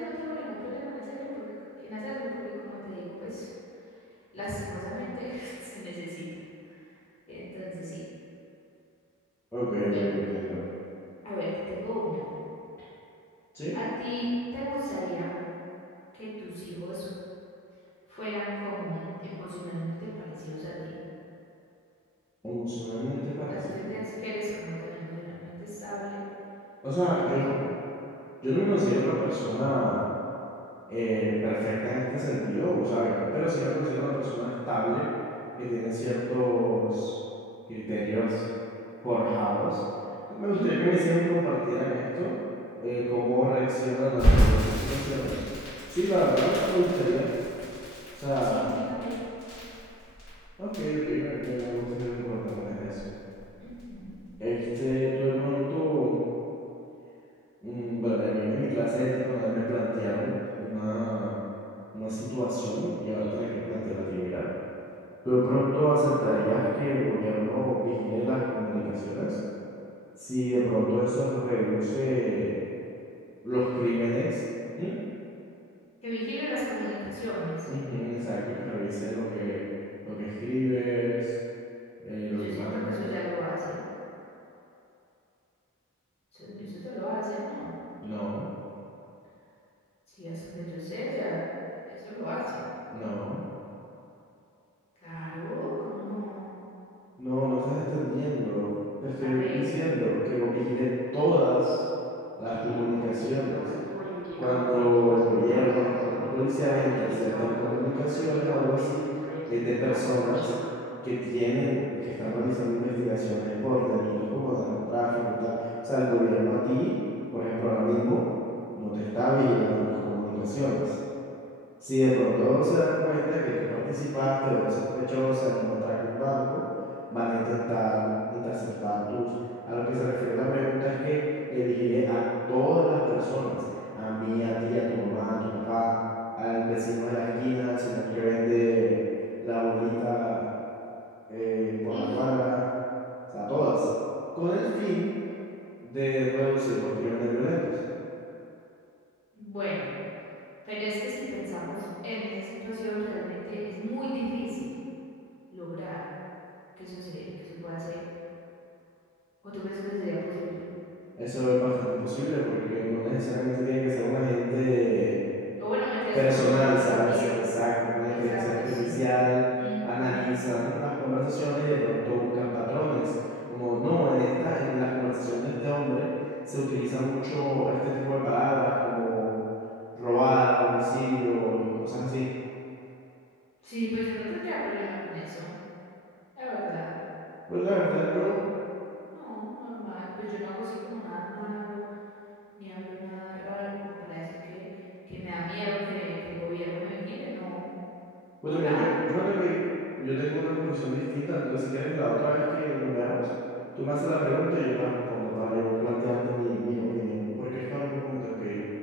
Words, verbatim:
tengo ningún problema en hacerlo, porque, en hacerlo porque como te digo, pues lastimosamente se necesita. Entonces sí. Ok, ok, Bueno, entiendo. a ver, te tengo una. ¿Sí? ¿A ti te gustaría que tus hijos fueran como emocionalmente parecidos a ti? Emocionalmente Así tú parecido. piensas que eres como tan emocionalmente estable O sea, que yo, como, yo no me considero una persona eh, perfecta en este sentido, o sea, pero sí me considero una persona estable que tiene ciertos criterios forjados. Me gustaría que mis hijos compartieran esto, eh, cómo reaccionan ante ciertas situaciones. Sí, la verdad me gustaría. O sí, a sea, mí también. ok, ok, me, me, me gusta que compartamos en eso. Este, tú de pronto, mm, bueno, a mí en mi clase de ética una vez me plantearon una, una situación y ahora te la quiero plantear a ti, mira. ¿Tú de pronto aceptarías que el gobierno vigile las comunicaciones si de pronto eso reduce los crímenes? ¿Mm? Que vigile las comunicaciones. Ujú, exacto, que revise lo que, lo que escribes, eh, lo Yo que siento que eso mandas. ya lo hacen. Eso, eso ya lo hacen, ¿no? No, Sí, hasta donde yo sé, ya eso lo hacen. no, Claro, ¿cómo no? no, no estás entendiendo. Te A estoy ver, diciendo que lo vigilen todas las comunicaciones. Cuando el gobierno, la parte policial interceptan comunicaciones o algo así, eh, de personas que tienen, que están realizando investigaciones por delitos como narcotráfico y tal. O sea, el gobierno a ti, por ejemplo, ahora mismo, no te está vigilando las comunicaciones. Si de pronto se dan cuenta que tú participaste o eres sospechosa en un atraco a un banco, van a intentar interceptar tus... A lo que se refiere la pregunta es que le vigile a todas las personas, a mí, a ti, a tu mamá, a tu papá, al vecino de la esquina, al señor que vende la bolita eh, por la cuadra, o sea, a todas, con el fin de reducir los crímenes violentos. bueno, pero es que si pensamos en esa situación, realmente es muy difícil lograr que eso se, que eso pueda ser. ¿O tú crees que sería posible? Eso es bastante posible porque no necesariamente tiene que ser un agente O bueno, mentiras, como los personal, ¿sabes? policías. Exacto, con la inteligencia Exacto, sí. artificial Ujú. analizan las conversaciones y de pronto buscan patrones. Como, no, en esta, en la conversación de este hombre se utiliza mucho este tipo de palabras como robar, homicidio y cosas así. Sí, pues yo no tendría problema con eso, la verdad. Pues la verdad, yo, No, normal. Pues yo no hago así como nada raro, ni hablo nada raro como para decir que, que me da miedo que, que el gobierno me vigile. No, bueno, mira, yo, nada. yo creo que yo tengo una conclusión distinta, entonces si quieres la otra vez que nos veamos, tú me haces la pregunta y yo la respondo para yo plantearte mi, mi opinión, porque es que ahora mismo me tengo que ir.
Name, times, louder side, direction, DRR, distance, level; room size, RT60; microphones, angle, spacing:
voice 1, 0.0-1.4 1.7-3.5 4.3-6.4 6.6-6.9 7.3-8.0 9.8-10.1 11.2-12.2 13.7-15.3 16.1-17.1 18.1-21.0 23.5-26.2 27.1-27.4 27.6-27.8 40.5-41.1 48.4-49.2 53.6-54.1 76.0-77.7 82.3-83.9 86.3-87.7 90.1-91.4 91.7-92.7 95.0-96.5 99.2-99.7 141.9-142.4 145.2-145.3 149.3-149.9 150.6-154.7 155.5-156.0 156.8-158.0 159.4-160.7 165.6-167.4 168.1-169.0 169.5-170.4 183.6-185.5 186.3-186.9 188.1-188.5 189.0-191.8 192.6-197.6 198.4-199.0, equal, 30° left, -11 dB, 1.1 m, -35 dB
voice 2, 9.5-10.6 13.5-13.8 22.4-23.9 26.8-27.6 28.4-30.0 30.9-35.0 35.6-37.1 37.7-38.4 39.0-39.8 40.3-42.3 42.8-45.4 45.7-47.3 48.2-48.6 50.6-53.1 54.4-56.2 57.6-61.4 61.9-64.5 65.2-69.4 70.2-72.7 73.4-74.4 74.8-74.9 77.7-79.6 80.0-81.3 82.0-82.9 88.0-88.5 92.9-93.4 97.2-98.7 99.0-100.9 101.1-101.8 102.4-103.6 104.4-110.5 111.0-117.0 117.3-118.2 118.8-120.9 121.8-126.6 127.1-129.3 129.7-131.2 131.5-132.2 132.5-133.6 133.9-136.0 136.4-139.0 139.4-140.5 141.3-142.6 143.3-143.9 144.3-145.1 145.8-147.7 161.2-165.2 166.1-169.4 169.8-176.1 176.5-179.4 179.9-182.3 187.5-188.3 198.4-199.6 200.0-203.2 203.8-208.6, equal, 10° left, -14 dB, 0.6 m, -27 dB
Crackle, 44.2-54.9, equal, 65° left, 1.3 m, -30 dB
Speech synthesizer, 102.5-110.8, right 1 dB, 40° right, 0.5 m, -36 dB
3.9 x 2.4 x 2.9 m, 2.8 s
head